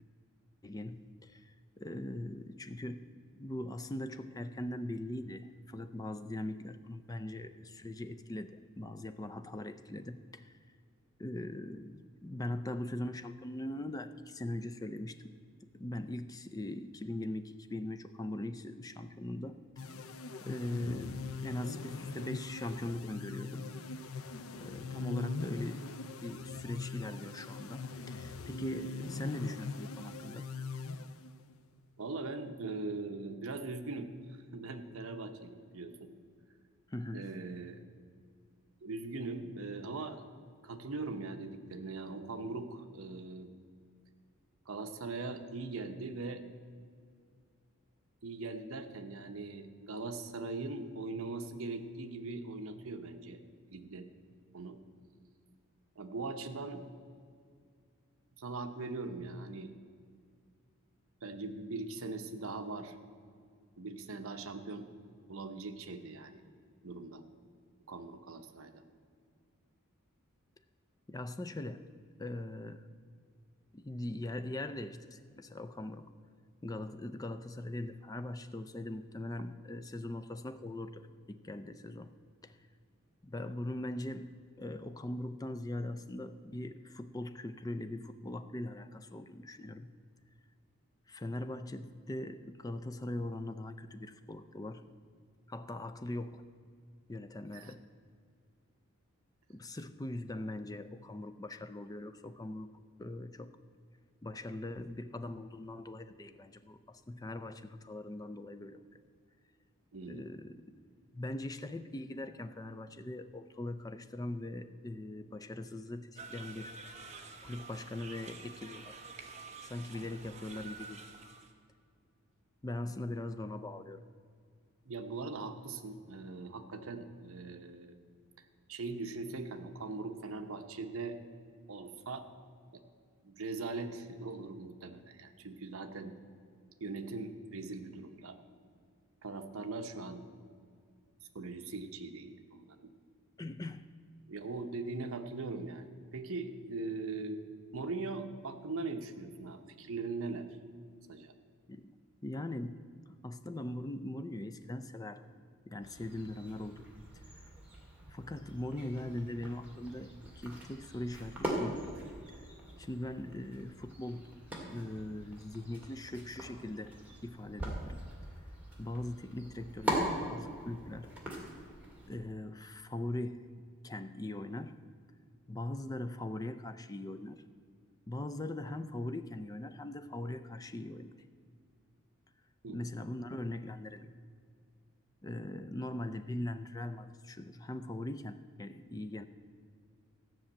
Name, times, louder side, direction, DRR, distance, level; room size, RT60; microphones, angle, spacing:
voice 1, 0.6-3.0 3.3-10.5 11.2-15.3 15.6-19.6 20.4-23.6 24.6-25.8 26.2-30.5 36.9-37.3 71.1-71.9 72.2-72.8 73.7-76.1 76.6-82.1 82.4-82.6 83.2-84.3 84.6-89.9 91.1-94.8 95.5-96.5 97.1-97.8 99.5-102.7 103.0-103.5 104.2-108.9 110.1-110.8 111.1-116.7 117.4-119.0 119.6-121.0 122.6-124.0 143.4-143.9 151.7-151.9 152.2-152.9 153.2-155.3 155.7-156.9 157.1-157.3 158.1-161.9 162.8-164.3 164.7-166.9 167.2-168.0 168.8-171.1 172.1-173.6 173.8-174.8 175.5-177.4 178.1-181.1 182.7-184.1 185.2-189.2, left 1 dB, 15° left, 10 dB, 0.4 m, -41 dB
sound 1, 19.8-31.5, left 3 dB, 70° left, 0.5 m, -41 dB
voice 2, 32.0-34.1 34.5-36.1 37.1-37.8 38.8-40.2 40.6-43.5 44.7-46.4 48.2-53.4 53.7-54.1 54.5-54.8 56.0-56.9 58.4-59.7 61.2-63.0 63.8-64.9 65.3-66.4 66.8-67.2 67.9-68.8 97.5-97.7 109.9-110.3 124.8-128.0 128.7-131.2 131.7-132.2 132.7-132.8 133.2-136.1 136.8-138.4 139.2-140.2 141.3-142.9 144.3-147.4 147.7-150.5 151.1-151.3 182.6-182.8, right 3 dB, 70° right, 7 dB, 0.9 m, -41 dB
sound 2, 116.2-121.5, right 4 dB, 30° right, 1.0 m, -49 dB
sound 3, 155.8-172.1, right 1 dB, 5° right, 2.1 m, -42 dB
14.0 x 6.2 x 8.6 m, 2.2 s
head